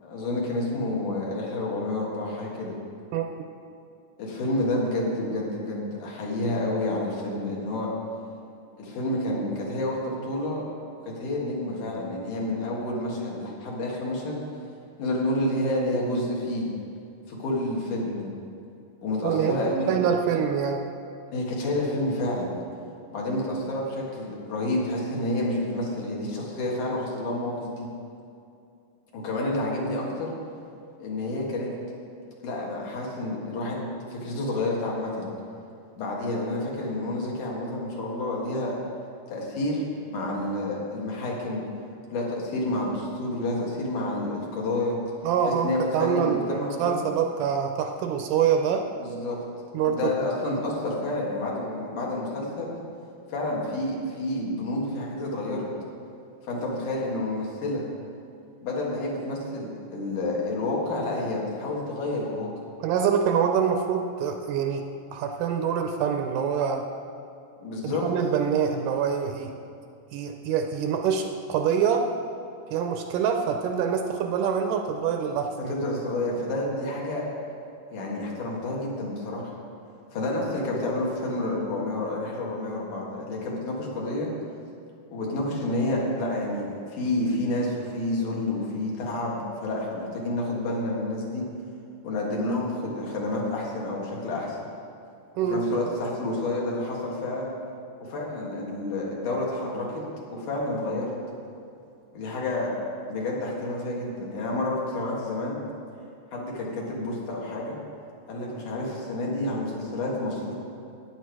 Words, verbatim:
اظن كان اسمه رحله أربعمية وأربعة حاجه كده. الفيلم ده بجد بجد بجد احييها قوي على الفيلم، لان هو الفيلم كان كانت هي واخده بطوله، وكانت هي النجمه فعلا. يعني هي من اول مشهد لحد اخر مشهد نقدر نقول اللي هي ليها جزء فيه في كل فيلم، يعني ومتاثره هي قوي. شايلة الفيلم يعني. هي كانت شايله الفيلم فعلا، وبعدين متاثره بشكل رهيب، تحس ان هي مش بتمثل، هي دي الشخصيه فعلا وحصل لها المواقف دي. وكمان اللي عجبني اكتر ان هي كانت، لا انا حاسس ان الواحد فكرته اتغيرت عامه بعديها. لأن انا فاكر ان منى زكي عامه ما شاء الله ليها تاثير مع ال- المحاكم، لها تاثير مع الدستور، ولها تاثير مع القضايا. اه تحس ان اه هي كانت بتخلي عاملة المجتمع. المسلسل اللي هو بتاع تحت الوصاية ده بالظبط. برضه ده كان. اصلا اثر فعلا، يعني بعد بعد المسلسل فعلا في في بنود، في حاجات اتغيرت. فانت متخيل ان الممثله بدل ما هي بتمثل ال- الواقع، لا هي بتحاول تغير الواقع. أنا عايز أقول لك إن هو ده المفروض يعني حرفيا دور الفن، اللي هو الفن بالظبط. البناء، اللي هو ي- ي- ي- يناقش قضية فيها مشكلة، فتبدأ الناس تاخد بالها منها وتتغير للأحسن. فتبدا تتغير، فده دي حاجه يعني احترمتها جدا بصراحه. فده نفس اللي كانت بتعمله في فيلم أربعمية، رحله أربعمية وأربعة ده، اللي هي كانت بتناقش قضيه، وبتناقش ان هي لا يعني في في ناس، وفي ذل، وفي تعب، فلا احنا محتاجين ناخد بالنا من الناس دي، ونقدم لهم خد- خدمات احسن او بشكل احسن. وفي نفس الوقت تحت الوصاية ده اللي حصل فعلا، وفعلا ال- الدولة اتحركت وفعلا اتغيرت. ودي حاجة بجد احترم فيها جدا. يعني أنا مرة كنت سمعت زمان حد كان كاتب بوست أو حاجة، قال لك مش عارف السنة دي على مسلسلات مصر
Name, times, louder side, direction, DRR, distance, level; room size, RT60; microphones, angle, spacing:
voice 1, 0.0-2.8 4.2-7.9 8.8-10.6 11.1-14.5 15.0-16.7 17.3-18.3 19.0-20.0 21.3-22.5 23.1-27.9 29.1-30.3 31.0-31.8 32.4-35.3 36.0-38.8 39.3-41.6 42.1-45.0 45.4-47.1 49.0-49.4 49.8-52.8 53.3-55.7 56.5-57.8 58.6-62.5 67.6-68.1 75.7-77.3 77.9-79.5 80.1-84.3 85.1-91.5 92.0-94.6 95.5-97.5 98.0-101.1 102.1-102.8 103.1-105.6 106.3-107.8 108.3-110.5, left 1 dB, 65° left, -3 dB, 3.2 m, -29 dB
voice 2, 19.2-19.6 19.9-20.8 45.2-48.9 49.7-50.1 62.8-66.9 67.8-69.5 70.1-72.1 72.7-75.7 95.4-95.7, right 7 dB, 80° right, 5 dB, 2.0 m, -25 dB
14.0 x 9.9 x 4.7 m, 2.6 s
omnidirectional pair, 4.1 m